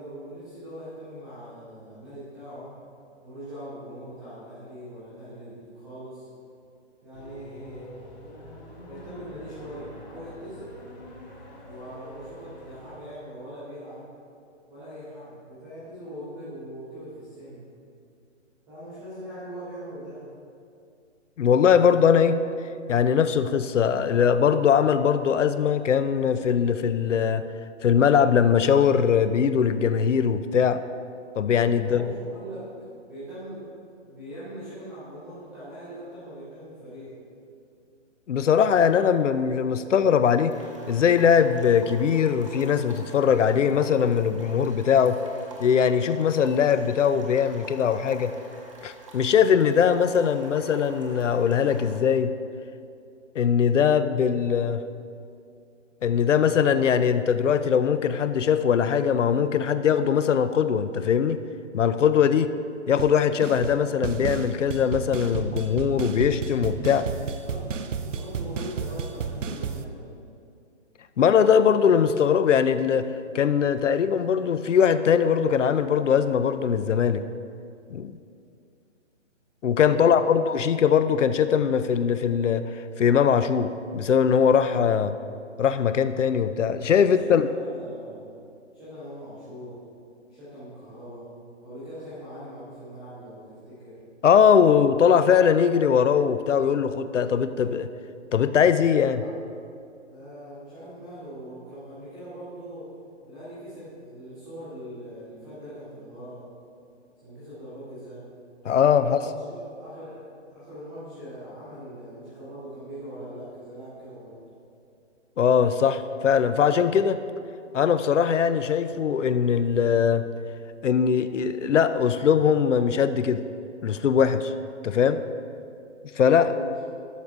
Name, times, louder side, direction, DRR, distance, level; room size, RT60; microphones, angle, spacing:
voice 1, 0.0-2.7 3.2-6.3 7.0-7.9 8.9-10.7 11.7-14.1 14.7-17.6 18.7-20.2 31.8-32.6 33.1-33.7 34.0-37.2 67.4-67.6 68.0-70.2 79.9-80.4 87.0-88.2 88.7-89.8 90.3-91.3 91.6-94.0 99.1-99.3 100.1-102.9 103.2-106.4 107.2-108.2 108.8-110.2 110.5-114.3 126.4-126.7, right 1 dB, ahead, -24 dB, 0.7 m, -41 dB
sound 1, 7.1-13.0, left 1 dB, 35° left, 1.7 m, -45 dB
voice 2, 21.4-22.4 22.9-27.5 27.8-30.8 31.4-32.0 38.3-40.6 40.9-45.2 45.6-48.3 48.8-52.3 53.4-54.8 56.0-61.4 61.7-62.5 62.9-67.1 71.2-73.1 73.3-77.2 77.9-78.2 79.6-85.1 85.6-87.5 94.2-97.9 98.3-99.2 108.6-109.2 115.4-117.2 117.7-120.2 120.8-123.4 123.8-124.5 124.8-125.2 126.2-126.5, left 7 dB, 75° left, 12 dB, 0.6 m, -21 dB
Water Cave, 40.5-52.0, right 1 dB, 25° right, 0.9 m, -48 dB
sound 2, 63.0-63.1 63.4-63.8 64.0-69.8, right 6 dB, 90° right, 0.7 m, -32 dB
12.5 x 6.6 x 3.6 m, 2.4 s
hypercardioid pair, 175°, 37 cm